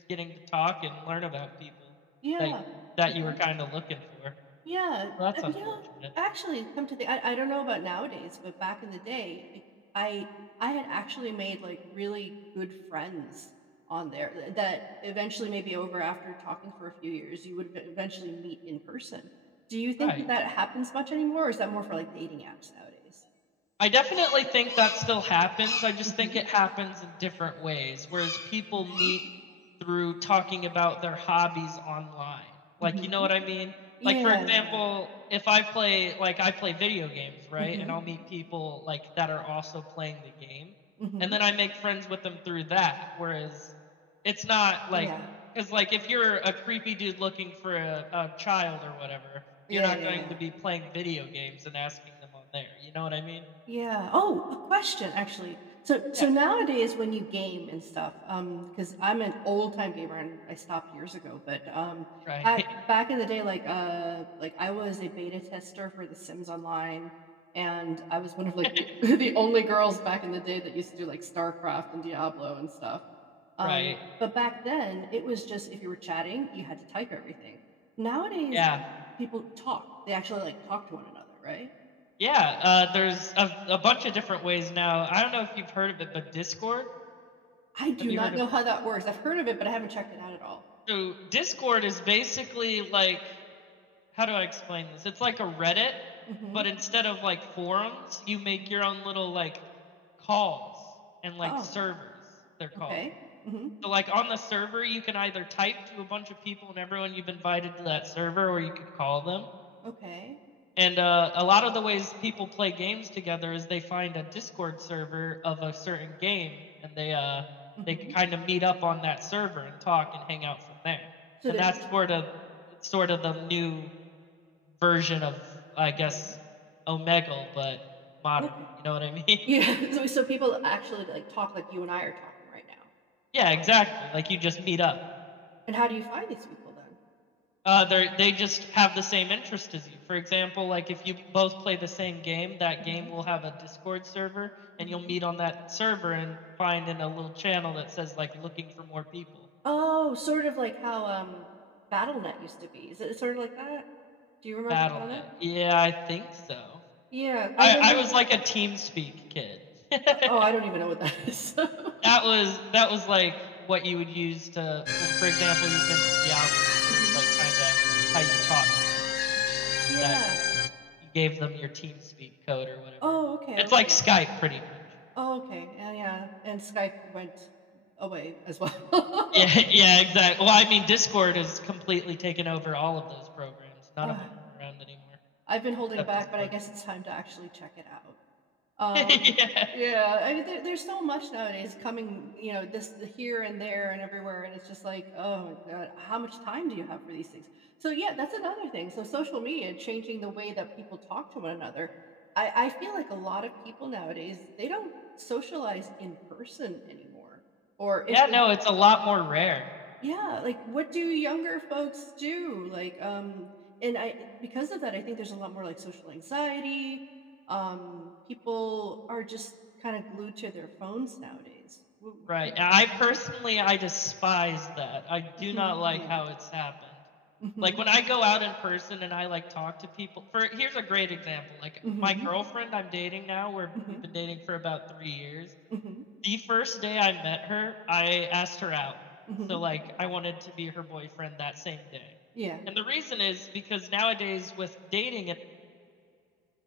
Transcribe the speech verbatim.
getting to talk and learn about people that Yeah, that you were mhm. kinda looking for. Yeah, Well, that's and, you know, unfortunate. actually, come to the I I don't know about nowadays, but back in the day, like, I I had actually made, like, really good friends on there th that eventually, maybe over after talking for a few years, you would e eventually meet in person. Do you think that Right. that happens much anymore, or is that more for, like, dating apps nowadays? I definitely think that still happens, I just think Mhm. it happens in different ways, whereas people Mhm. meet through talking about their hobbies online. Like, you know Mhm. what I mean? Like, for Yeah, yeah. example, if I play like, I play video games, right? And Mhm. I'll meet people, like, that are also playing the game, and Mhm. then I make friends with them through that, whereas it's not like Yeah. 'cause, like, if you're a creepy dude looking for a a child or whatever, you're Yeah, not yeah, going to yeah. be playing video games and asking them on there, you know what I mean? Yeah. Oh, a question, actually. So Yeah. so nowadays, when you game and stuff, um 'cause I'm an old-time gamer and I stopped years ago, but, um, Right. back back in the day, like, uh, like, I was a beta tester for The Sims Online, and I was one of, like, the the only girls back in the day that used to do, like, StarCraft and Diablo and stuff. Um, Right. but back then, it was just if you were chatting, you had to type everything. Nowadays, Yeah. people talk. They actually, like, talk to one another, right? Yeah, uh, there's a a bunch of different ways now. I don't know if you've heard of it, but Discord? I Have do you heard not of know how that works. I've heard of it, but I haven't checked it out at all. So, Discord is basically like how do I explain this? It's like a Reddit, Mhm. but instead of, like, forums, you make Mhm. your own little, like, calls and, like, Oh. servers, they're called. Okay. Mhm. So, like, on the server, you can either type to a bunch of people and everyone you've invited to that server, or you could call them. Okay. And, uh, a lot of the ways people play games together is they find a Discord server of a certain game, and they, uh, they Mhm. kinda meet up on that server and talk and hang out from there. So And they're that's j sort of sort of the new version of, I Mhm. guess, Omegle, but modern, Okay. you know what I mean? Yeah, so so people actually, like, talk like you and I are talking right now? Yeah, exactly, like, you just meet up. And how do you find these people then? Uh, they're they just have the same interest as you. For example, like, if you both play the same game, that game Mhm. will have a Discord server, and you'll Mhm. meet on that server and find in a little channel that says, like, "Looking for more people." Oh, sort of like how, um, Battle.net used to be. Is it sort of like that? Do you remember Battle.net? Battle.net? Yeah, I think so. Yeah, I I I remember was, like, a TeamSpeak kid. Uh, oh, I don't even know what that is. That was that was, like, what you would use to well, for example, you've mentioned Diablo, so it was, like, Mhm. kinda how you talk to people in that Yeah. game. You gave them your TeamSpeak code or whatever. Oh, okay, It's like okay. Skype pretty much. Oh, okay, and yeah, and Skype went away as well. Yeah, yeah, exact well, I mean, Discord has completely taken over all of those programs. None of Ugh. 'em are around anymore I've been holding except back, but I Discord. guess it's time to actually check it out. Um, Yeah. yeah, I mean, there there's so much nowadays coming, you know, this here and there and everywhere, and it's just like, "Oh my god, how much time do you have for these things?" So, yeah, that's another thing. So, social media changing the way that people talk to one another. I I feel like a lot of people nowadays, they don't socialize in person anymore, or if Yeah, they no, it's a lot more rare. Yeah, like, what do younger folks do? Like, um, and I because of that, I think there's a lot more, like, social anxiety. Um, people are just kinda glued to their phones nowadays. W Right, w I personally, I despise that. I do not Mhm, like yeah. how it's happened. Like, Mhm. when I go out in person and I, like, talk to people for here's a great example, like, my Mhm. girlfriend I'm dating now, we're we've Mhm. been dating for about three years. Mhm. The first day I met her, I asked her out. So, Mhm. like, I wanted to be her boyfriend that same day. Yeah. And the reason is because nowadays with dating and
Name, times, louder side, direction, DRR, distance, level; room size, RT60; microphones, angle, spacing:
voice 1, 0.1-1.7 2.4-2.5 3.0-4.3 5.2-5.5 20.0-20.2 23.8-29.2 29.8-32.5 32.8-33.7 34.0-40.7 41.2-43.6 44.2-45.1 45.5-49.4 49.7-51.9 52.3-53.4 62.3-62.5 73.6-74.0 78.5-78.8 82.2-86.9 88.1-88.3 90.9-93.2 94.2-95.9 96.5-99.5 100.3-100.6 101.2-101.9 102.6-103.0 103.8-108.7 109.0-109.5 110.8-117.4 117.9-120.6 120.8-121.1 121.5-122.3 122.8-123.9 124.8-125.4 125.8-126.4 126.9-127.8 128.2-128.5 128.8-129.4 133.3-135.0 137.6-144.5 144.8-149.2 154.7-156.8 157.6-159.1 159.3-159.6 159.9-160.3 162.0-163.3 163.7-167.8 168.1-168.6 170.0-170.2 171.1-173.0 173.6-174.8 179.3-183.7 184.0-184.2 184.6-184.8 186.4-186.5 188.9-189.7 208.1-209.7 222.3-226.7 227.6-230.1 230.3-231.7 232.0-233.7 234.1-235.5 236.2-238.9 239.5-242.1 242.7-245.3, left 6 dB, 40° left, 8 dB, 1.2 m, -28 dB
voice 2, 2.2-2.6 3.2-3.4 4.6-5.8 6.2-9.4 9.9-10.2 10.6-13.3 13.9-19.2 19.7-23.0 26.0-26.4 28.7-29.1 32.8-33.3 34.0-34.8 37.6-38.0 41.0-41.4 44.9-45.3 49.7-50.4 53.7-55.6 55.8-62.0 62.4-62.6 62.9-67.1 67.5-73.0 73.6-73.9 74.2-77.6 78.0-78.6 79.2-81.7 87.7-90.6 96.3-96.7 98.5-98.7 101.4-101.7 102.7-103.1 103.4-103.7 109.8-110.4 117.8-118.1 121.4-121.6 128.4-128.5 129.5-132.6 135.7-136.4 136.6-136.9 142.8-143.1 144.8-145.1 149.6-151.5 151.9-153.8 154.4-155.2 157.1-158.0 160.1-161.9 166.9-167.2 169.9-170.4 173.0-173.7 175.2-177.3 178.0-179.5 184.0-184.3 185.5-188.1 188.8-189.3 189.7-197.4 197.8-200.7 201.1-201.9 202.3-203.5 203.8-204.9 205.2-207.4 207.8-208.4 210.0-213.5 213.8-217.0 217.5-218.1 218.5-219.5 219.8-221.6 222.0-222.5 225.5-226.2 227.4-227.8 231.8-232.3 233.7-234.0 235.7-236.0 239.3-239.6 242.3-242.6, right 4 dB, 35° right, 9 dB, 1.5 m, -32 dB
Bird vocalization bird call bird song, 24.1-25.3 25.5-26.1 28.1-28.6 28.9-29.4, left 4 dB, 15° left, 0.8 m, -33 dB
sound 1, 164.9-170.7, left 13 dB, 70° left, 0.8 m, -26 dB
27.5 x 19.5 x 8.2 m, 2.4 s
cardioid pair, 110°, 17 cm